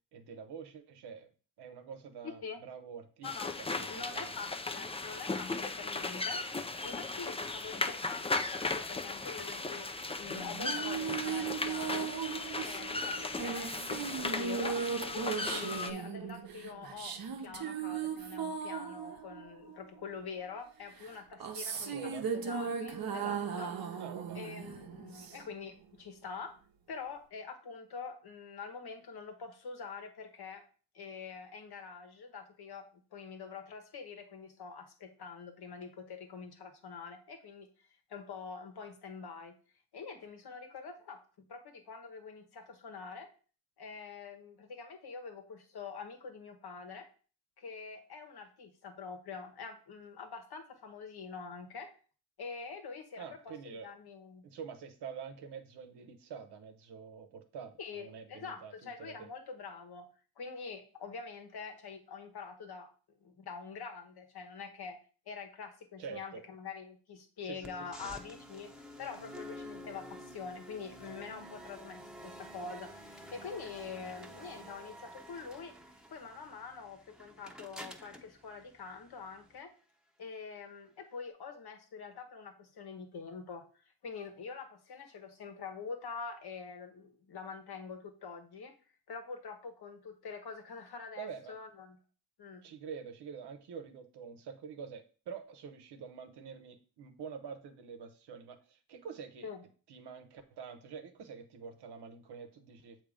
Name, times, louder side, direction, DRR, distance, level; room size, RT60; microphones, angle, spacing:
voice 1, 0.1-1.3 1.6-3.3 3.6-4.3 21.9-22.3 24.0-24.4 53.2-53.9 54.4-59.3 66.0-66.4 67.4-67.6 68.0-68.1 91.2-91.6 92.6-99.5 99.9-103.0, right 6 dB, 85° right, 7 dB, 0.9 m, -46 dB
voice 2, 2.2-2.6 3.2-3.5 3.9-6.4 6.8-9.9 10.2-12.1 12.6-24.0 24.3-26.6 26.9-30.6 30.9-37.7 38.1-39.5 39.9-41.2 41.5-43.3 43.8-47.1 47.6-51.9 52.4-54.5 57.8-60.1 60.4-62.9 63.2-65.0 65.3-68.7 69.0-75.8 76.1-79.7 80.2-83.7 84.0-88.8 89.1-92.0 92.4-92.6 99.4-99.6, left 5 dB, 70° left, 5 dB, 1.3 m, -45 dB
sound 1, 3.2-15.9, left 3 dB, 15° left, 0.5 m, -37 dB
sound 2, 10.3-20.2 21.0-25.7, right 6 dB, 65° right, 0.9 m, -38 dB
sound 3, 67.6-79.6, equal, ahead, 0.9 m, -50 dB
7.1 x 2.9 x 5.0 m, 0.38 s
cardioid pair, 55°, 39 cm